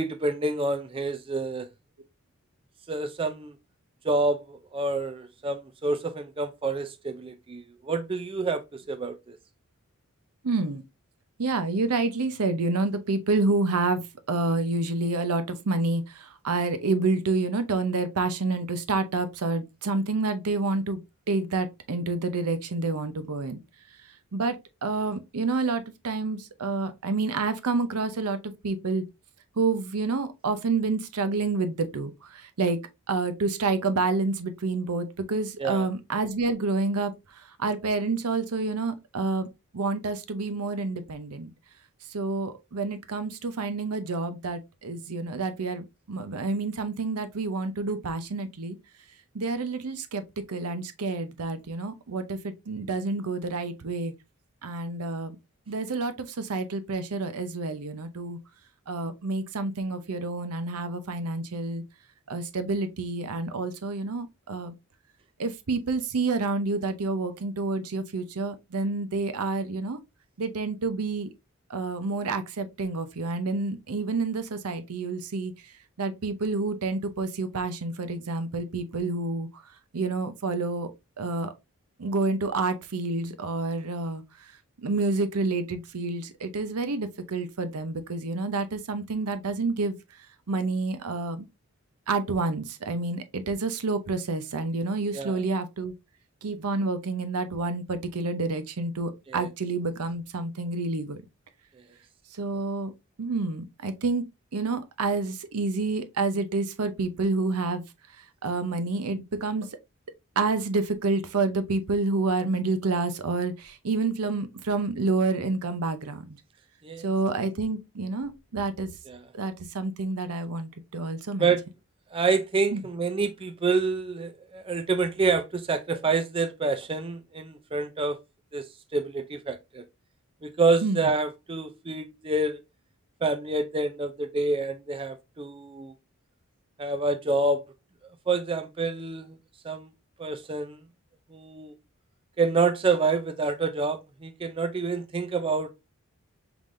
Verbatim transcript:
depending on his uh, so some job or some source of income for his stability. What do you have to say about this? Hmm. Yeah, you rightly said, you know, the people who have uh, usually a lot of money are able to, you know, turn their passion into startups or something that they want to take that into the direction they want to go in. But, um, you know, a lot of times, uh, I mean, I've come across a lot of people who've, you know, often been struggling with the two, like uh, to strike a balance between both. Because Yeah, um, as we are growing up, our parents also, you know, uh, want us to be more independent. So when it comes to finding a job that is, you know, that we are, I mean, something that we want to do passionately, they are a little skeptical and scared that, you know, what if it doesn't go the right way? And uh, there's a lot of societal pressure as well, you know, to uh, make something of your own and have a financial uh, stability. And also, you know, uh, if people see around you that you're working towards your future, then they are, you know, they tend to be uh, more accepting of you. And in even in the society, you'll see that people who tend to pursue passion, for example, people who, you know, follow uh, go into art fields or uh, music related fields, it is very difficult for them because, you know, that is something that doesn't give money uh, at once. I mean, it is a slow process, and you know, you yeah, slowly have to keep on working in that one particular direction to actually yes, become something really good. yes, So, hmm, I think, you know, as easy as it is for people who have uh, money, it becomes as difficult for the people who are middle class or even from from lower income backgrounds. So yes, I think, you know, that is yeah. that is something that I wanted to also But mention. I think Hmm. many people uh, ultimately have to sacrifice their passion in front of this stability factor because they Hmm. have to feed their family at the end of the day and they have to have a job. For example, some person who cannot survive without a job, he cannot even think about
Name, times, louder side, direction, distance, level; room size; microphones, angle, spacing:
voice 1, 0.0-1.7 2.9-3.5 4.0-9.4 35.6-35.9 95.1-95.4 99.3-99.5 116.8-117.1 119.1-119.2 121.4-121.6 122.1-128.2 128.5-128.7 128.9-129.8 130.4-132.6 133.2-135.9 136.8-137.6 138.3-139.4 139.6-139.9 140.2-140.8 141.3-141.7 142.4-145.7, right 3 dB, 25° right, 0.3 m, -27 dB
voice 2, 10.4-10.8 11.4-21.0 21.3-23.6 24.3-24.6 24.8-28.4 28.6-29.0 29.6-32.8 33.1-39.5 39.7-41.5 42.1-48.8 49.3-50.2 50.5-54.1 54.6-55.4 55.7-58.4 58.9-61.8 62.3-64.7 65.4-70.0 70.4-71.3 71.7-75.5 76.0-79.5 79.9-80.9 81.2-81.5 82.0-84.2 84.8-90.0 90.5-91.5 92.1-95.9 96.4-101.2 102.4-102.9 103.2-104.3 104.5-107.8 108.4-109.7 110.4-116.4 117.0-118.9 119.3-121.6 122.7-122.8 130.8-131.1, right 3 dB, 90° right, 0.7 m, -28 dB
4.9 x 3.7 x 2.5 m
head